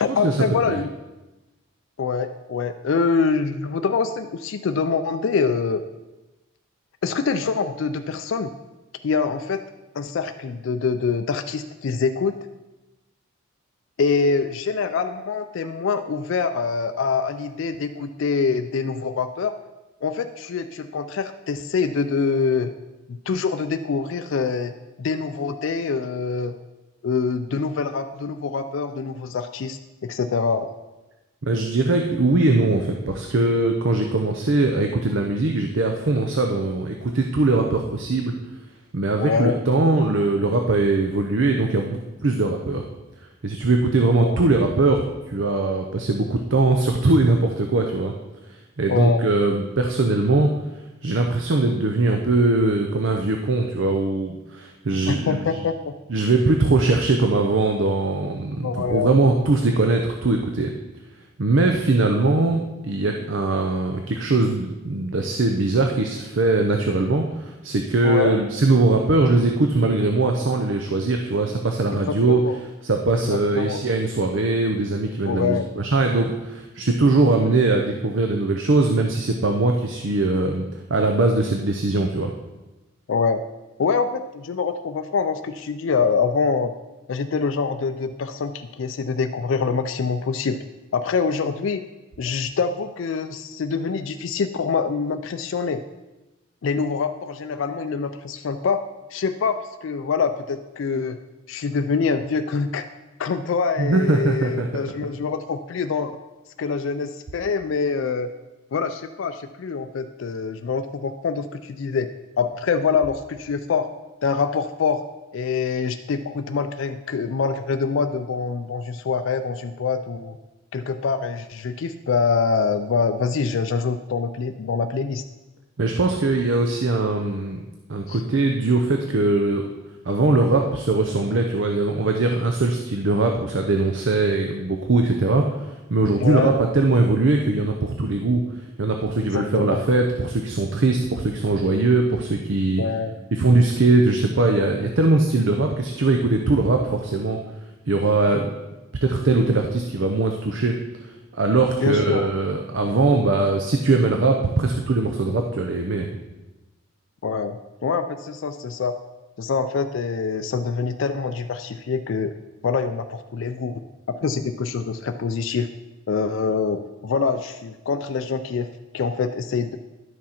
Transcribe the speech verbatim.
Ah, Après, voilà. Ouais, ouais. Euh, je voudrais aussi aussi te demander, euh, est-ce que tu es le genre de, de personne qui a en fait un cercle de, de, de- d'artistes qu'ils écoutent et généralement tu es moins ouvert euh, à, à l'idée d'écouter des nouveaux rappeurs? En fait, tu es, tu es le contraire, tu essaies de, de- toujours de découvrir euh, des nouveautés, euh, euh, de nouvelles rap- de nouveaux rappeurs, de nouveaux artistes, et cetera. Ben, je dirais que oui et non en fait, parce que quand j'ai commencé à écouter de la musique, j'étais à fond dans ça, dans écouter tous les rappeurs possibles. Mais avec le Ouais, temps, le, le rap a évolué et donc il y a beaucoup plus de rappeurs. Et si tu veux écouter vraiment tous les rappeurs, tu vas passer beaucoup de temps sur tout et n'importe quoi, tu vois. Et donc, ouais. euh, personnellement, j'ai l'impression d'être devenu un peu comme un vieux con, tu vois, où je, je vais plus trop chercher comme avant dans, pour Ouais. vraiment tous les connaître, tout écouter. Mais finalement, il y a un, quelque chose d'assez bizarre qui se fait naturellement. C'est que Ouais, ces nouveaux rappeurs, je les écoute malgré moi sans les choisir, tu vois. Ça passe à la radio, exactement. ça passe euh, ici à Exactement. une soirée ou des amis qui mettent de la musique, Ouais, machin. Et donc, je suis toujours amené à découvrir de nouvelles choses, même si c'est pas moi qui suis euh, à la base de cette décision, tu vois. ouais. Ouais, en fait, je me retrouve à fond dans ce que tu dis. Euh, Avant, j'étais le genre de, de personne qui, qui essaie de découvrir le maximum possible. Après, aujourd'hui, je t'avoue que c'est devenu difficile pour m'a- m'impressionner. Les nouveaux rapports, généralement, ils ne m'impressionnent pas. Je sais pas, parce que voilà, peut-être que je suis devenu un vieux comme, comme toi et euh, je me, je me retrouve plus dans ce que la jeunesse fait, mais euh, voilà, je sais pas, je sais plus en fait. Euh, je me retrouve au fond de ce que tu disais. Après, voilà, lorsque tu es fort, tu as un rapport fort et je t'écoute malgré, que, malgré de moi de, dans, dans une soirée, dans une boîte ou quelque part et je kiffe, bah, bah, vas-y, j'ajoute dans, le play, dans la playlist. Mais je pense qu'il y a aussi un, un côté dû au fait que avant le rap se ressemblait, tu vois, il y avait, on va dire un seul style de rap où ça dénonçait beaucoup, et cetera. Mais aujourd'hui, le rap a Ouais, tellement évolué qu'il y en a pour tous les goûts. Il y en a pour ceux qui veulent faire la exactement. fête, pour ceux qui sont tristes, pour ceux qui sont joyeux, pour ceux qui Ouais, ils font du skate, je sais pas. Il y a, il y a tellement de styles de rap que si tu vas écouter tout le rap, forcément, il y aura peut-être tel ou tel artiste qui va moins te toucher. Alors que bien sûr. euh, avant, bah, si tu aimais le rap, presque tous les morceaux de rap, tu allais aimer. Ouais, ouais, en fait, c'est ça, c'est ça. C'est ça, en fait, et ça est devenu tellement diversifié que, voilà, il y en a pour tous les goûts. Après, c'est quelque chose de très positif. Euh, voilà, je suis contre les gens qui, qui en fait, essayent de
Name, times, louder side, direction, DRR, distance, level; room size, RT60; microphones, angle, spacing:
voice 1, 0.0-0.9 2.0-5.8 7.0-8.5 9.0-9.6 9.9-12.4 14.0-19.6 20.0-22.7 23.1-24.7 25.0-26.5 27.0-30.7 39.2-39.6 44.2-44.4 48.9-49.2 55.1-55.9 58.6-59.2 68.0-68.4 71.9-72.5 73.2-73.8 75.3-75.7 83.1-83.4 83.8-86.7 87.1-90.6 90.9-91.8 92.2-95.8 96.6-98.8 99.1-101.2 101.5-102.9 103.2-106.1 106.6-108.3 108.7-112.1 112.4-113.9 114.2-115.0 115.3-120.4 120.7-125.2 128.1-128.2 136.2-136.6 139.3-139.8 142.8-143.1 151.8-152.3 157.2-158.9 159.4-162.3 162.6-163.8 164.2-165.7 166.1-169.8, left 5 dB, 70° left, 8 dB, 0.4 m, -25 dB
voice 2, 31.4-38.4 38.9-42.8 43.4-48.1 48.5-50.5 51.0-55.5 56.1-60.7 61.4-72.4 72.8-82.3 103.8-104.8 125.8-127.6 127.9-129.6 130.1-138.4 138.8-142.8 143.3-147.4 147.9-148.5 149.0-150.8 151.0-156.1, right 2 dB, 65° right, 3 dB, 0.6 m, -21 dB
11.0 x 6.2 x 4.3 m, 1.1 s
head